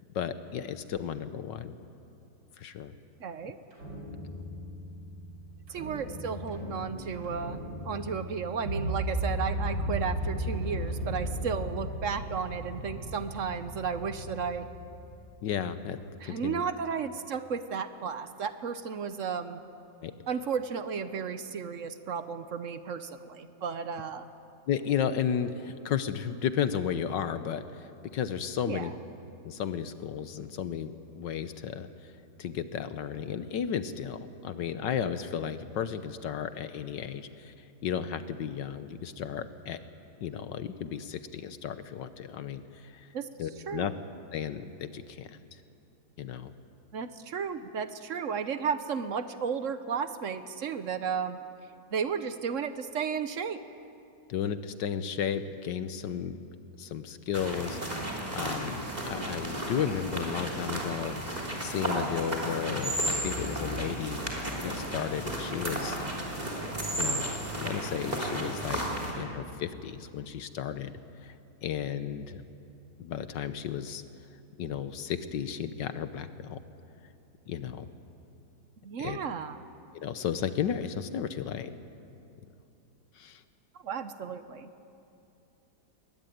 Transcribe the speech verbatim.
But yeah, it's still my number one, for sure. Okay. See where it's still holding on to uh, onto appeal. I mean, like I said, I, I quit after two years, but I still look back on it and think sometimes that I wish that I... Yeah, not that I had stuck with that class. That person was, um, right. unfortunately, a very serious problem for me personally, but... Uh, you know, and of course it depends on where you are, but because there's so yeah. many so many schools and so many ways to to get that learning, and even still, I mean, I always feel like a person can start at any age. You don't have to be young. You can start at, you know, you can be sixty and start if you want to. I mean, this is there's true. Nothing that you can't, you know. That's true. That's true. I did have some much older classmates too that uh, they were just doing it to stay in shape. Doing it to stay in shape, gain some some skills. Um, I, I do remember a long time ago seeing a deal where I think it was a lady that started and she was, you know, I want to say she was like in her fifties when she started. And by the time she was, you know, sixty, she had gotten her black belt, you know. Yeah. And, you know, so it's like, you're never, it's never too late. Oh, absolutely.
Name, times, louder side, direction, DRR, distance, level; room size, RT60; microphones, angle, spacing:
voice 1, 0.1-1.7 2.6-2.9 15.4-16.6 20.0-20.1 24.7-28.9 29.4-31.9 32.4-37.5 37.8-39.8 40.2-43.1 43.4-43.9 44.3-45.4 46.2-46.5 54.3-56.4 56.8-64.3 64.6-66.0 66.3-66.4 66.9-68.8 69.1-70.9 71.2-71.3 71.6-72.4 73.0-74.0 74.6-76.6 77.5-77.9 79.0-79.2 79.9-81.7 83.2-83.4, left 8 dB, 70° left, 11 dB, 1.5 m, -34 dB
voice 2, 3.2-3.6 5.7-7.6 7.8-14.7 16.2-19.6 20.3-24.3 28.7-28.9 43.1-43.3 43.7-43.9 46.9-51.4 51.9-53.6 78.8-79.6 83.8-84.9, right 6 dB, 55° right, 11 dB, 0.9 m, -33 dB
Toppling Strings, 3.7-15.0, equal, 70° right, 6.0 m, -36 dB
sound 1, 57.3-69.1, right 1 dB, 20° right, 3.5 m, -33 dB
22.0 x 18.0 x 9.3 m, 2.7 s
omnidirectional pair, 2.1 m